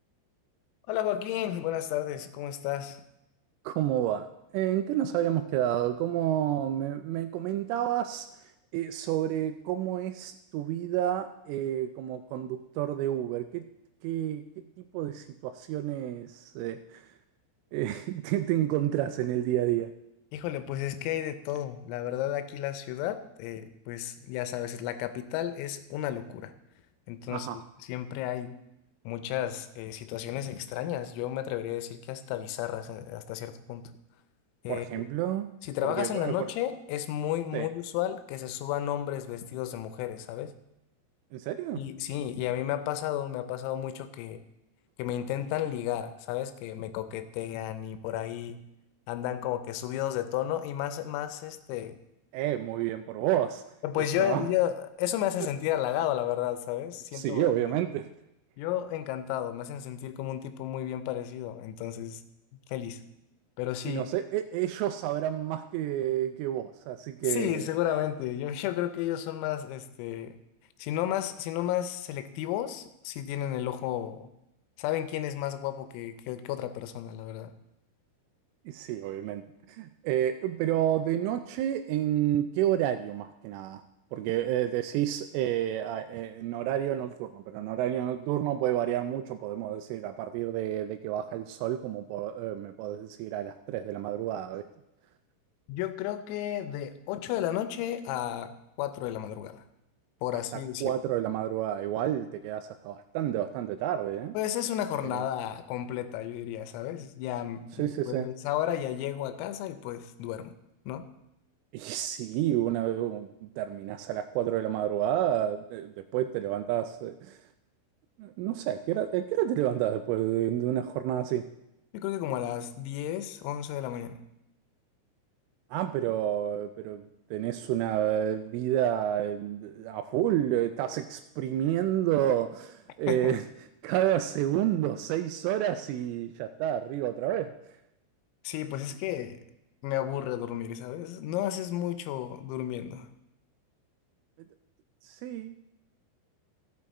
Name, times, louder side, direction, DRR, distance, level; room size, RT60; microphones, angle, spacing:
voice 1, 0.9-3.0 20.3-26.5 27.1-27.5 27.9-28.6 29.1-33.9 34.7-35.0 35.6-40.5 41.8-44.4 45.0-48.6 49.1-52.0 53.8-57.7 58.6-62.2 62.7-63.0 63.6-64.1 67.3-70.4 70.8-74.3 74.8-77.5 95.7-99.6 100.2-100.9 104.4-110.5 110.9-111.1 121.9-124.2 133.1-133.3 138.5-139.4 139.8-143.1, left 12 dB, 85° left, 11 dB, 3.4 m, -33 dB
voice 2, 3.7-4.3 4.5-8.3 8.7-13.6 14.0-14.4 14.9-17.0 17.7-19.9 27.3-27.6 34.7-35.5 35.9-36.5 37.5-37.7 41.3-41.8 52.3-53.6 54.0-54.5 55.4-55.5 57.1-58.1 63.9-67.7 78.7-83.8 84.1-94.6 100.5-104.3 105.0-105.3 107.8-108.3 111.7-117.4 118.2-121.4 125.7-133.4 133.8-137.5 145.0-145.7, right 12 dB, 85° right, 9 dB, 2.9 m, -30 dB
15.0 x 8.4 x 4.2 m, 0.86 s
omnidirectional pair, 5.9 m